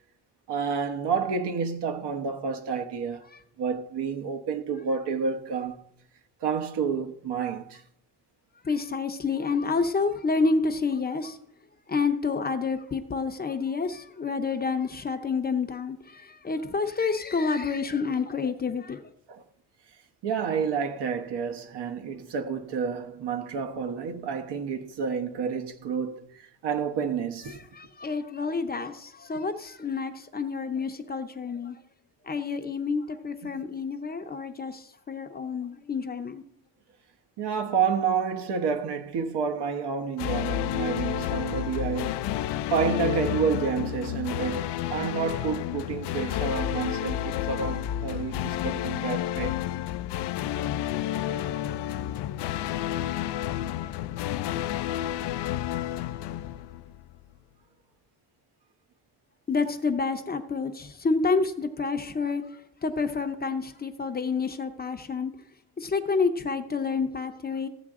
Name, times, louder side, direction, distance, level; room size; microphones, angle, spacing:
voice 1, 0.5-3.2 3.6-5.8 6.4-7.8 19.3-19.4 20.2-27.6 33.4-33.6 37.4-42.3 42.7-49.5, right 6 dB, 75° right, 1.2 m, -29 dB
voice 2, 8.6-11.4 11.9-19.0 27.8-31.8 32.3-36.4 59.5-65.3 65.8-67.7, left 4 dB, 25° left, 0.6 m, -29 dB
sound 1, 40.2-57.2, left 11 dB, 80° left, 0.5 m, -30 dB
15.5 x 7.8 x 3.6 m
cardioid pair, 170°, 41 cm